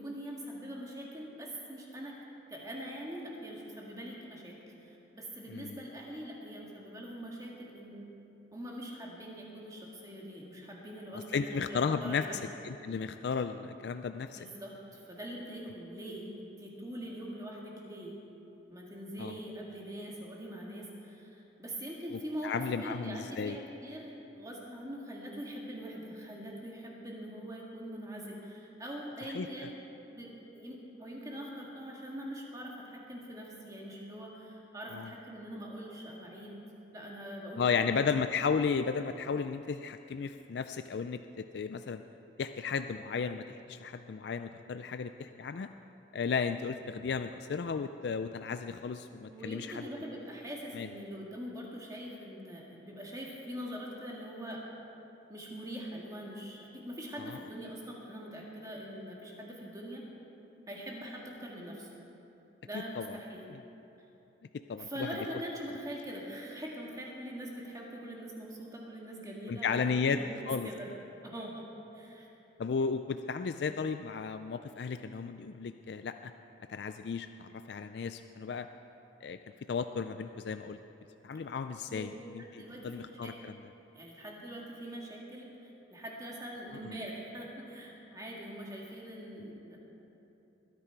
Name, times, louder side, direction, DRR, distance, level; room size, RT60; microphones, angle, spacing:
voice 1, 0.0-2.2 2.5-8.1 8.5-12.4 14.3-18.1 18.7-29.8 30.1-36.6 36.9-38.0 49.3-54.6 55.3-60.0 60.7-61.9 62.6-63.5 64.8-70.9 71.2-71.7 71.9-72.3 81.9-82.2 82.6-83.3 83.9-89.8, equal, 20° right, -3 dB, 1.8 m, -43 dB
voice 2, 11.1-12.2 12.6-14.4 19.2-19.4 22.4-23.6 29.3-29.5 34.9-35.1 37.6-42.0 42.4-45.7 46.1-49.9 50.7-50.9 57.2-57.4 62.7-63.2 64.7-65.1 69.5-70.2 70.5-70.7 72.6-76.3 76.7-78.7 79.2-79.4 79.7-80.8 81.2-83.6, left 5 dB, 65° left, 9 dB, 0.4 m, -34 dB
21.0 x 10.5 x 4.6 m, 3.0 s
head